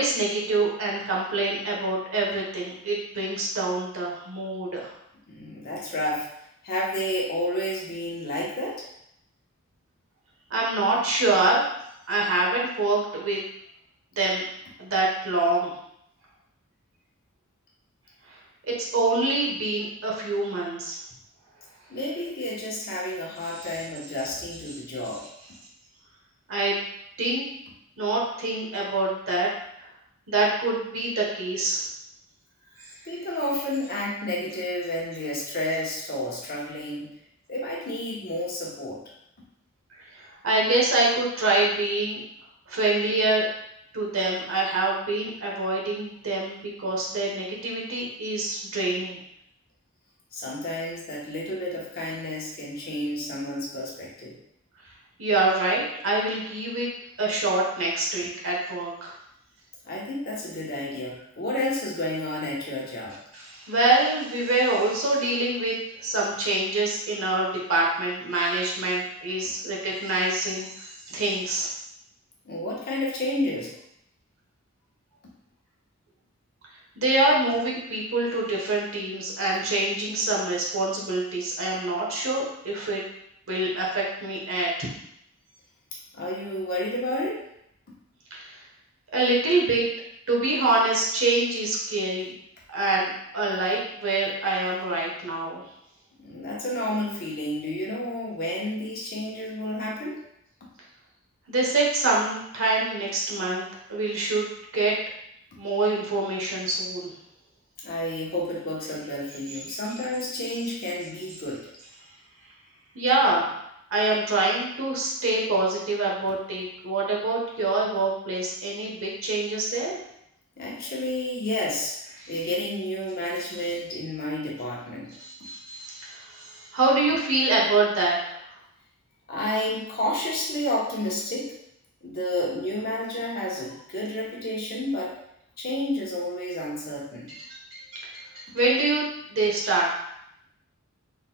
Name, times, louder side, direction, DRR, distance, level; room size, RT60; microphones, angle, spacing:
voice 1, 0.0-4.9 10.5-11.6 12.1-13.4 14.2-14.4 14.8-15.7 18.8-21.0 26.5-26.8 27.2-27.4 28.0-29.5 30.3-31.8 40.1-42.2 42.7-43.4 43.9-49.2 55.2-56.9 57.2-59.1 63.3-65.8 66.0-71.7 77.0-83.0 83.5-84.9 88.3-88.5 89.1-89.8 90.3-92.3 92.7-93.1 93.3-95.6 101.5-104.9 105.6-107.1 112.9-113.5 113.9-120.0 122.2-122.3 125.2-128.2 137.5-139.0 139.3-139.9, right 2 dB, 75° right, -3 dB, 1.1 m, -25 dB
voice 2, 5.3-6.3 6.6-8.9 21.9-25.3 33.0-37.1 37.5-39.0 50.3-54.4 59.8-63.2 72.4-73.7 86.1-87.4 96.2-100.2 107.8-111.7 120.6-122.0 122.3-125.1 129.3-131.5 132.0-135.2 135.6-137.3, left 1 dB, 45° left, -4 dB, 1.0 m, -30 dB
3.9 x 3.9 x 2.2 m, 0.75 s
head